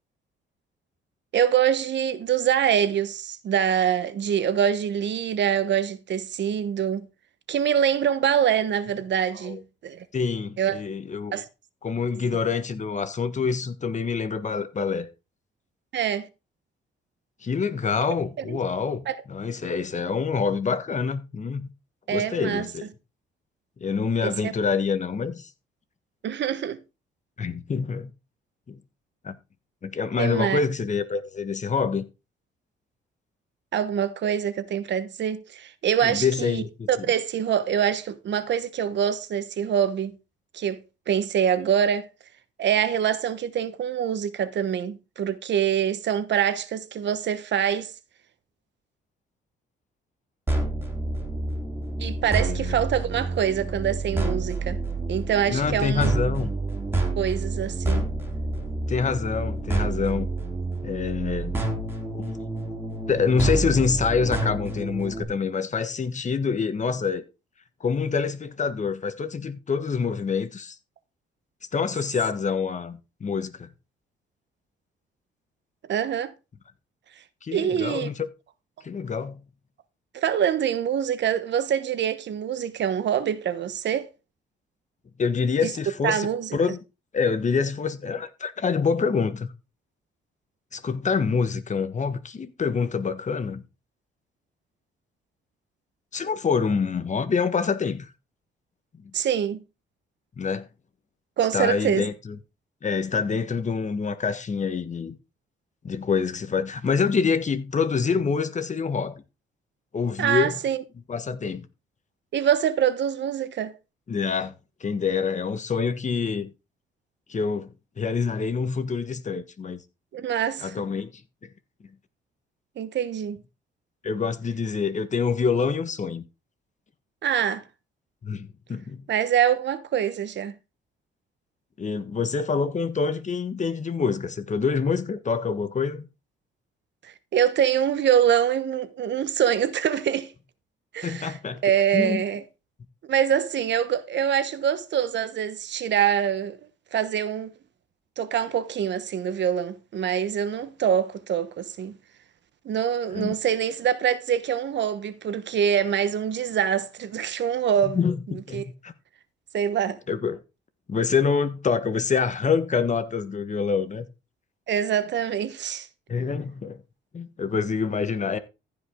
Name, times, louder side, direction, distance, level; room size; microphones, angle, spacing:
voice 1, 1.3-7.0 7.5-10.0 10.6-10.8 11.3-11.5 15.9-16.3 18.5-18.6 19.1-19.2 22.1-22.7 24.2-24.5 26.2-26.8 30.2-30.6 33.7-36.6 36.9-40.1 40.5-40.8 41.1-42.1 42.6-47.9 52.0-54.8 55.1-56.1 57.2-58.0 75.9-76.3 77.5-78.1 80.1-84.1 85.6-85.7 86.0-86.5 99.1-99.6 101.4-102.1 110.2-110.8 112.3-113.7 120.1-120.7 122.8-123.4 127.2-127.6 129.1-130.5 137.0-140.3 140.9-141.3 141.6-142.4 143.1-146.6 146.9-147.5 148.2-151.9 152.6-158.0 158.5-158.6 159.5-160.0 164.7-165.9, right 9 dB, 65° right, 1.2 m, -24 dB
voice 2, 10.1-11.4 11.8-15.1 17.4-21.7 22.1-22.9 23.8-25.5 27.4-28.1 28.7-28.8 29.2-29.3 29.8-32.0 36.0-37.1 52.4-52.8 55.5-56.5 58.9-60.3 60.8-61.5 62.1-62.5 63.1-67.3 67.8-70.7 71.7-73.7 77.4-78.3 78.8-79.4 85.2-86.8 87.1-89.5 90.7-93.6 96.1-98.1 100.4-100.7 101.5-102.4 102.8-105.2 105.8-109.2 109.9-110.5 111.1-111.7 114.1-114.5 114.8-116.5 117.3-117.7 118.0-119.8 120.6-121.1 124.0-126.2 128.2-129.0 131.8-136.0 141.0-141.6 141.9-142.2 153.1-153.3 157.9-158.9 160.1-160.4 160.9-164.1 166.1-166.8 167.1-168.4, left 5 dB, 35° left, 1.4 m, -26 dB
sound 1, 50.5-65.2, right 2 dB, 10° right, 3.6 m, -28 dB
15.0 x 5.5 x 3.8 m
cardioid pair, 90°, 20 cm